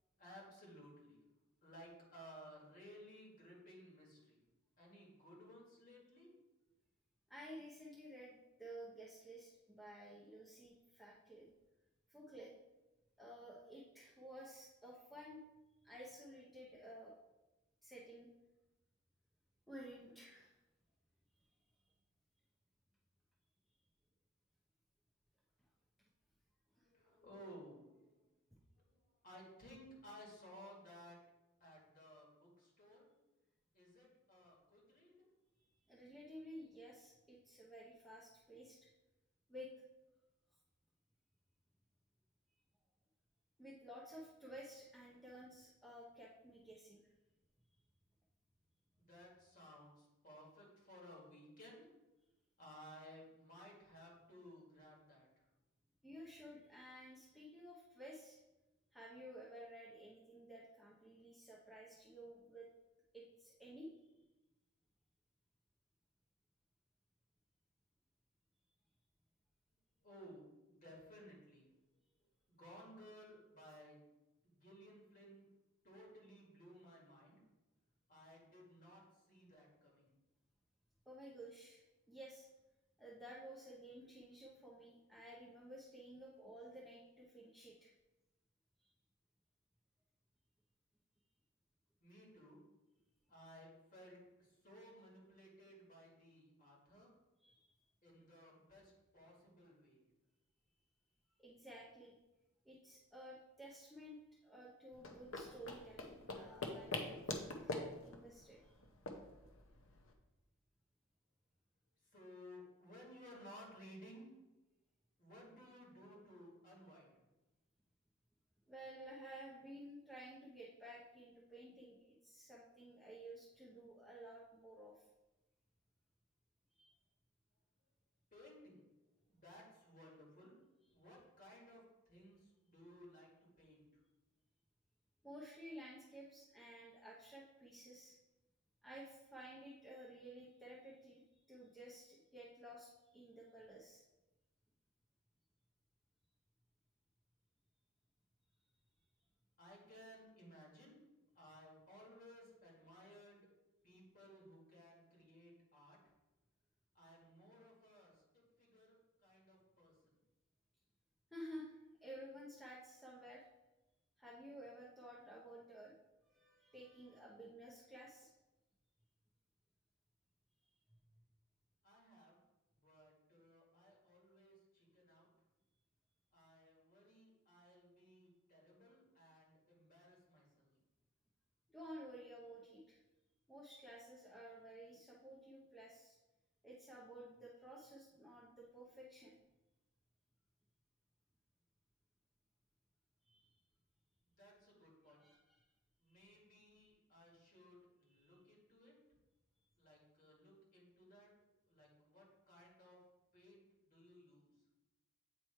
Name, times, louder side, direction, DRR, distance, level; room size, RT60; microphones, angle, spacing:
voice 1, 0.2-1.2 1.6-4.4 4.8-6.3 26.8-28.2 28.9-31.2 31.6-33.1 33.7-35.1 49.0-51.9 52.6-55.5 70.0-71.6 72.5-74.0 74.4-75.4 75.8-77.4 78.1-80.2 92.0-92.6 93.3-97.1 98.0-100.0 112.1-114.4 115.2-117.1 128.3-128.9 129.3-130.6 130.9-133.3 133.6-133.9 149.6-151.0 151.3-153.5 153.8-156.0 156.9-159.9 171.8-172.4 172.8-175.3 176.3-180.7 194.4-195.2 196.0-199.0 199.8-201.3 201.7-203.0 203.3-203.6 203.9-204.5, equal, 40° left, -3 dB, 1.8 m, -59 dB
voice 2, 7.3-11.5 12.1-12.5 13.2-15.4 15.8-17.1 17.8-18.3 19.7-20.5 26.8-26.9 35.6-38.8 39.5-39.7 43.6-47.0 56.0-58.4 58.9-62.7 63.1-63.9 81.1-82.5 83.0-87.9 88.8-88.9 97.4-97.7 101.4-102.1 102.6-108.7 118.7-125.1 126.7-126.9 135.2-138.1 138.8-144.0 161.3-163.4 164.2-165.9 166.3-168.3 181.7-183.0 183.5-186.2 186.6-189.3 193.2-193.5 195.1-195.6 196.1-196.4 198.1-198.4, equal, ahead, -5 dB, 0.6 m, -54 dB
sound 1, 104.9-110.1, left 2 dB, 65° left, 0.7 m, -45 dB
8.4 x 3.1 x 4.4 m, 1.0 s
head